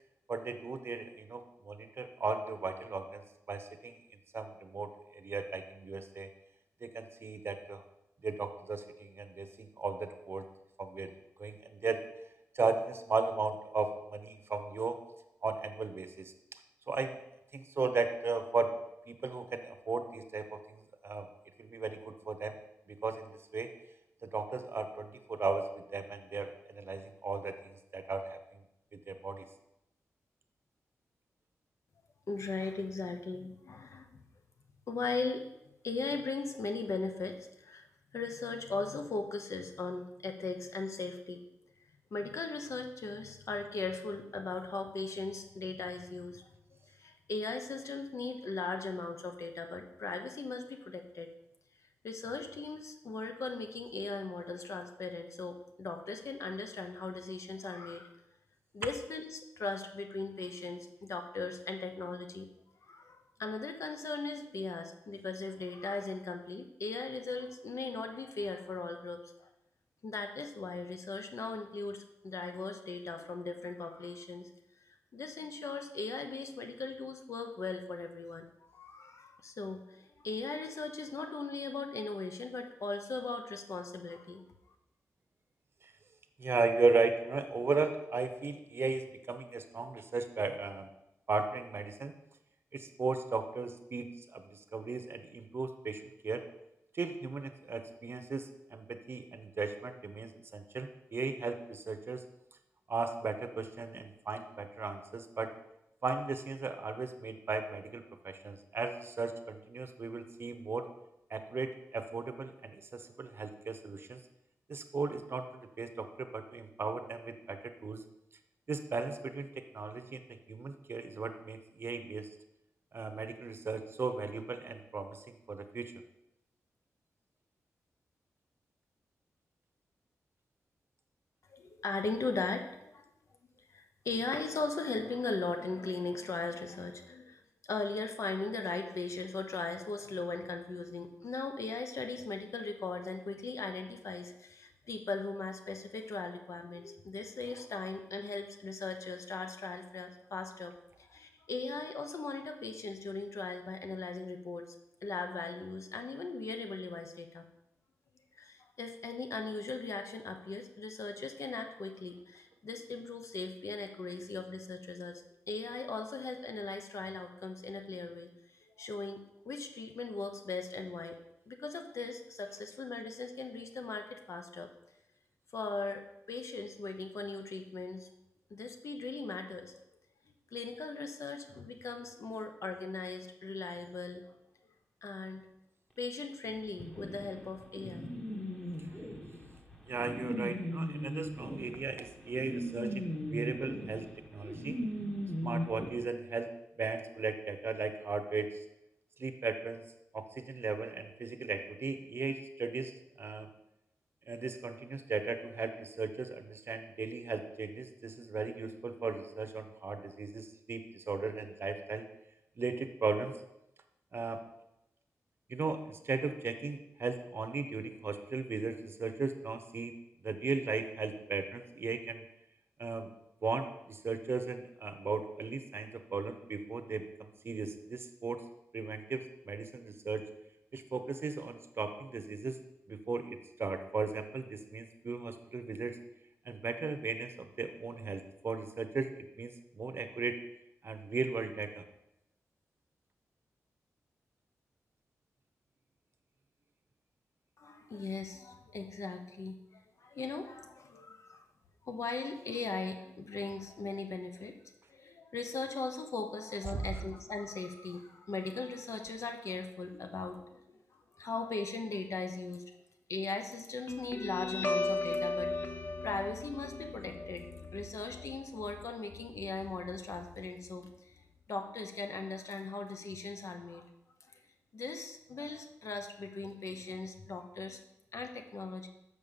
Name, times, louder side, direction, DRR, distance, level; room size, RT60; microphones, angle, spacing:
voice 1, 0.3-4.0 4.3-6.3 6.8-7.8 8.2-10.5 10.8-11.1 11.4-12.0 12.5-15.0 15.4-16.3 16.9-17.2 17.5-18.7 19.1-21.3 21.6-22.6 22.9-23.7 24.2-28.6 28.9-29.5 85.8-85.9 86.4-90.9 91.3-92.1 92.7-96.4 96.9-102.2 102.9-105.5 106.0-110.9 111.3-114.2 114.7-115.5 115.8-118.0 118.7-120.2 120.5-122.3 122.9-125.9 189.9-194.1 194.3-194.8 195.4-196.5 196.8-198.6 199.2-199.8 200.1-203.5 204.3-212.1 212.6-213.3 214.1-214.4 215.5-219.9 220.2-222.2 222.8-223.1 223.4-228.4 228.7-230.2 230.7-232.6 232.9-236.0 236.4-240.4 240.8-241.8 256.7-256.8, right 4 dB, 45° right, 8 dB, 0.8 m, -36 dB
voice 2, 32.3-34.2 34.9-35.5 35.8-37.9 38.1-41.4 42.1-46.5 47.0-51.3 52.0-58.1 58.7-62.5 62.9-69.5 70.0-74.5 75.1-84.4 131.5-133.1 133.7-137.4 137.7-154.6 155.0-157.4 158.4-168.3 168.8-171.2 171.5-174.7 175.5-178.1 178.5-179.8 180.5-184.3 185.0-185.4 186.0-188.1 247.6-251.5 251.8-254.6 254.9-260.6 261.2-262.6 263.1-271.1 271.5-273.9 274.7-277.8 278.1-278.9, left 3 dB, 65° left, 7 dB, 0.9 m, -39 dB
sound 1, 186.8-195.9, equal, 15° left, 1.2 m, -38 dB
Guitar, 263.9-270.9, left 2 dB, 45° left, 0.5 m, -37 dB
6.6 x 5.4 x 6.7 m, 0.87 s
wide cardioid pair, 140°, 6 cm